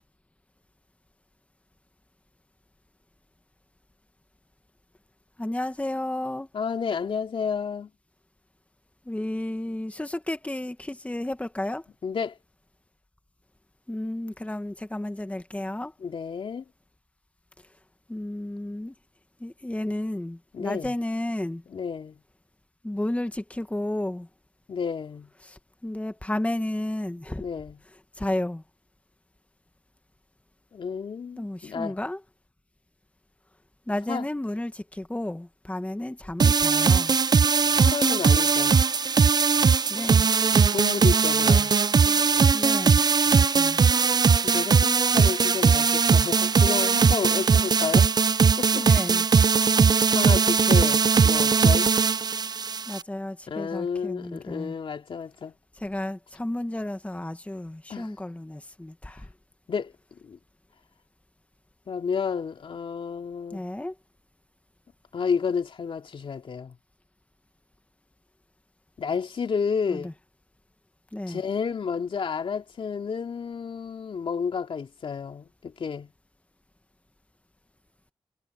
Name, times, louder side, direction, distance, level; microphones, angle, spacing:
voice 1, 5.4-6.5 9.1-11.9 13.9-15.9 18.1-18.9 19.4-21.6 22.8-24.3 25.4-27.4 28.2-28.6 31.4-32.2 33.9-37.2 39.9-40.3 42.5-43.0 43.3-43.8 48.7-49.2 52.9-54.8 55.7-59.3 63.5-64.0 69.9-70.1 71.1-71.4, left 1 dB, 15° left, 1.9 m, -32 dB
voice 2, 6.5-7.9 12.0-12.3 16.0-16.7 20.5-20.9 21.7-22.2 24.7-25.3 27.4-27.8 30.7-32.0 34.1-34.2 37.8-38.8 40.7-41.8 44.4-48.1 48.4-48.9 50.1-51.9 53.5-55.5 57.9-58.1 59.7-59.9 60.2-60.4 61.9-63.6 65.1-66.7 69.0-70.1 71.3-76.1, left 6 dB, 65° left, 3.1 m, -31 dB
sound 1, 36.4-53.0, right 5 dB, 45° right, 0.6 m, -20 dB
supercardioid pair, 45°, 10 cm